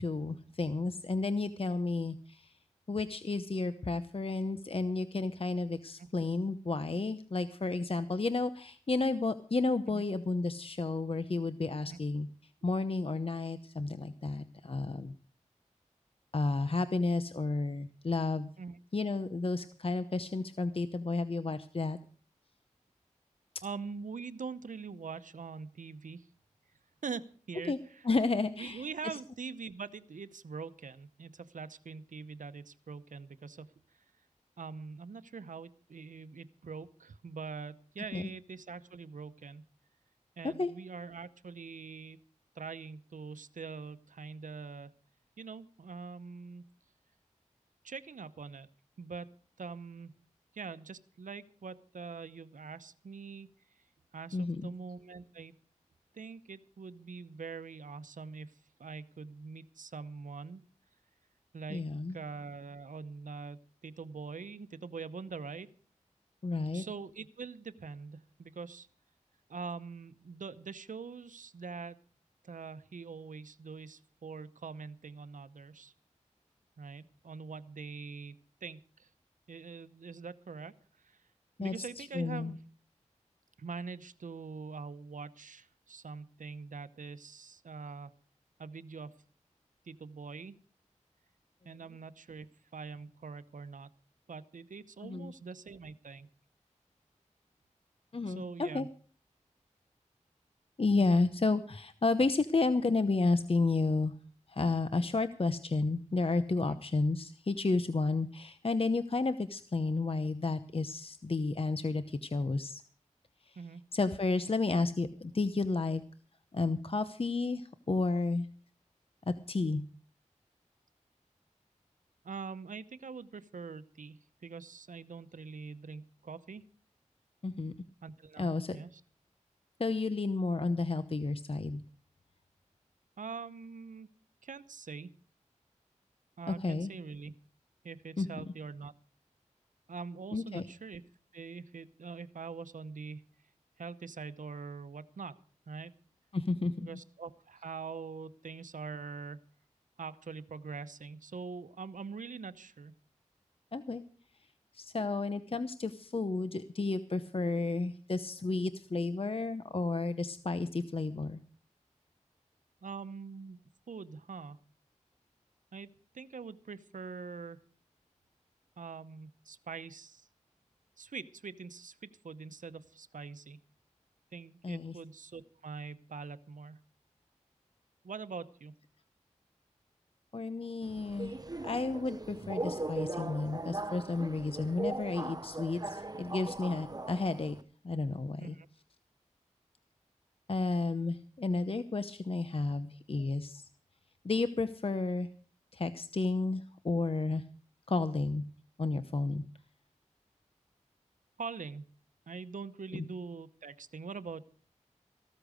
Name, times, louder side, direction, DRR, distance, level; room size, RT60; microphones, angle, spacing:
voice 1, 0.0-2.5 2.9-12.3 12.6-15.1 16.3-18.5 18.9-22.0 23.5-23.6 27.7-27.8 28.0-28.9 38.1-38.3 40.4-40.7 54.3-54.7 61.7-62.2 66.4-66.8 81.6-82.5 95.0-95.3 98.1-98.9 100.8-104.1 104.5-112.8 113.5-113.6 113.9-116.0 116.5-118.5 119.3-119.8 127.4-127.7 128.4-128.8 129.8-131.8 136.5-136.9 138.2-138.3 140.3-140.7 146.3-146.9 153.7-154.0 154.7-161.4 174.6-175.0 180.3-181.3 181.6-187.6 187.8-188.6 190.5-193.7 194.2-195.3 195.7-197.4 197.9-198.4 198.8-199.4 202.9-203.0, left 3 dB, 45° left, 11 dB, 0.8 m, -32 dB
voice 2, 23.6-26.3 27.0-28.1 28.6-33.7 34.6-39.7 40.4-42.2 42.5-44.9 45.4-46.6 47.8-48.7 49.0-49.3 49.6-50.1 50.5-53.5 54.1-55.5 56.1-58.5 58.8-60.6 61.5-65.7 66.7-68.9 69.5-72.0 72.4-75.9 76.8-78.4 78.6-79.1 79.5-80.7 81.0-81.2 81.6-82.6 83.6-88.1 88.6-89.2 89.9-90.6 91.6-93.9 94.3-96.3 98.3-98.9 101.0-101.2 106.6-106.8 113.6-113.8 122.2-126.6 128.0-129.0 133.2-134.1 134.4-135.1 136.4-137.3 137.8-138.9 139.9-141.0 141.3-143.2 143.8-145.4 145.7-145.9 146.8-149.4 150.0-152.9 162.8-163.6 163.9-164.6 165.7-165.9 166.1-167.6 168.8-170.3 171.0-173.6 174.3-176.8 178.0-178.8 188.4-188.7 201.4-201.9 202.3-204.4, right 5 dB, 90° right, 14 dB, 0.8 m, -44 dB
Subway metro underground, 180.8-187.6, right 2 dB, 30° right, 0.8 m, -39 dB
15.0 x 13.0 x 5.1 m, 0.43 s
wide cardioid pair, 50°, 13 cm